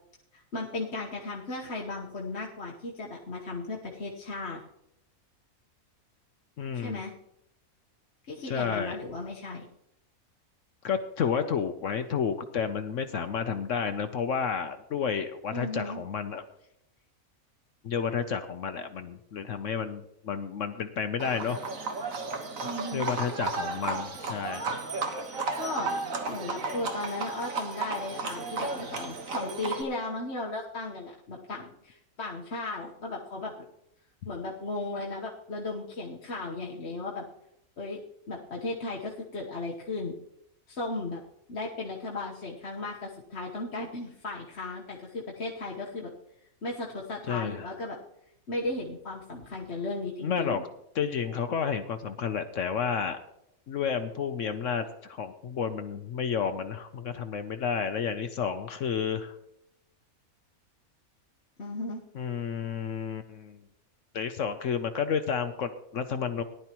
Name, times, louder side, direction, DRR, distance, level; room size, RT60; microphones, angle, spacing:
voice 1, 0.3-4.6 6.7-7.1 8.3-9.7 15.5-16.0 22.6-23.1 25.6-25.9 26.3-33.7 34.2-37.3 37.8-40.1 40.7-41.2 41.5-46.1 46.6-48.0 48.5-50.6 61.6-62.0, left 2 dB, 50° left, -3 dB, 1.5 m, -36 dB
voice 2, 6.6-7.0 8.5-9.0 10.8-16.4 17.8-21.6 22.9-24.8 47.3-47.7 50.2-50.6 50.9-53.2 53.7-59.4 62.1-63.6 64.1-66.4, left 7 dB, 65° left, 8 dB, 1.0 m, -31 dB
Livestock farm animals working animals, 21.2-29.8, right 3 dB, 65° right, 1.8 m, -34 dB
18.5 x 11.0 x 3.0 m, 0.79 s
omnidirectional pair, 1.5 m